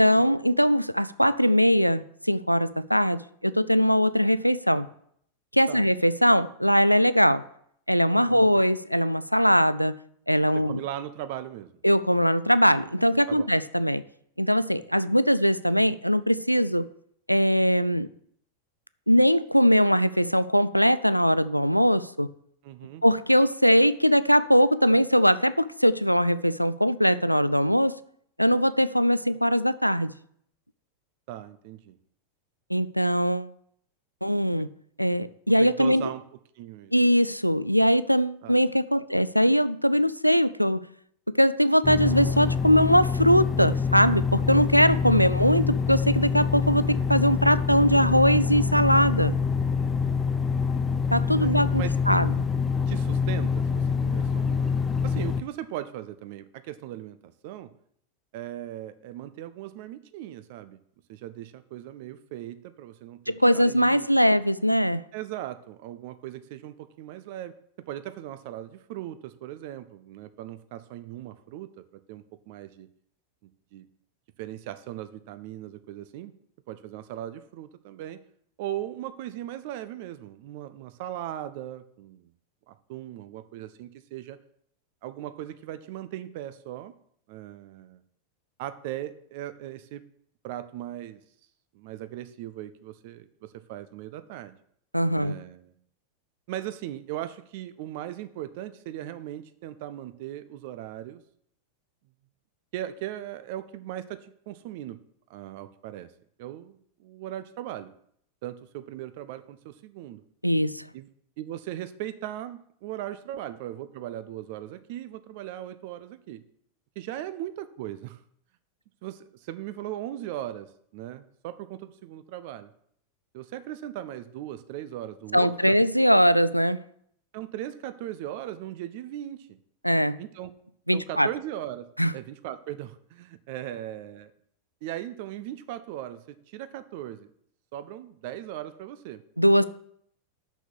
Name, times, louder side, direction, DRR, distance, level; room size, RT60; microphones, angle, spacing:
voice 1, 0.0-4.9 5.5-7.4 7.9-10.0 10.3-10.8 11.8-14.0 14.4-16.9 17.3-18.1 19.1-22.3 23.0-27.9 28.4-30.1 32.7-33.5 34.2-34.7 35.0-36.1 36.9-40.8 41.3-49.4 51.1-52.3 63.3-65.0 94.9-95.4 110.4-110.8 125.3-126.8 129.8-130.2 130.9-131.3 132.0-132.1 139.4-139.6, equal, 90° left, 16 dB, 0.3 m, -21 dB
voice 2, 10.6-11.7 13.3-13.5 22.6-23.0 31.3-32.0 35.6-36.2 36.6-36.9 38.4-38.6 45.0-45.3 49.8-49.9 51.4-52.2 52.9-54.8 55.0-57.2 57.4-57.7 58.3-60.8 61.1-64.1 65.1-67.5 67.9-72.9 73.4-73.9 74.4-76.3 76.7-78.2 78.6-82.3 82.7-84.4 85.0-86.9 87.3-88.0 88.6-90.0 90.4-91.2 91.7-94.5 95.2-95.7 96.5-101.2 102.7-105.0 105.3-106.1 106.4-107.9 108.4-110.2 110.9-111.1 111.4-116.4 117.0-118.2 119.0-122.7 123.3-125.8 127.3-129.6 130.2-130.5 130.9-134.3 134.8-137.3 137.7-139.2, right 13 dB, 50° right, 13 dB, 0.6 m, -38 dB
sound 1, 41.8-55.4, left 5 dB, 15° left, 0.6 m, -26 dB
6.4 x 6.0 x 7.0 m, 0.66 s
figure-of-eight pair, 90°, 0 cm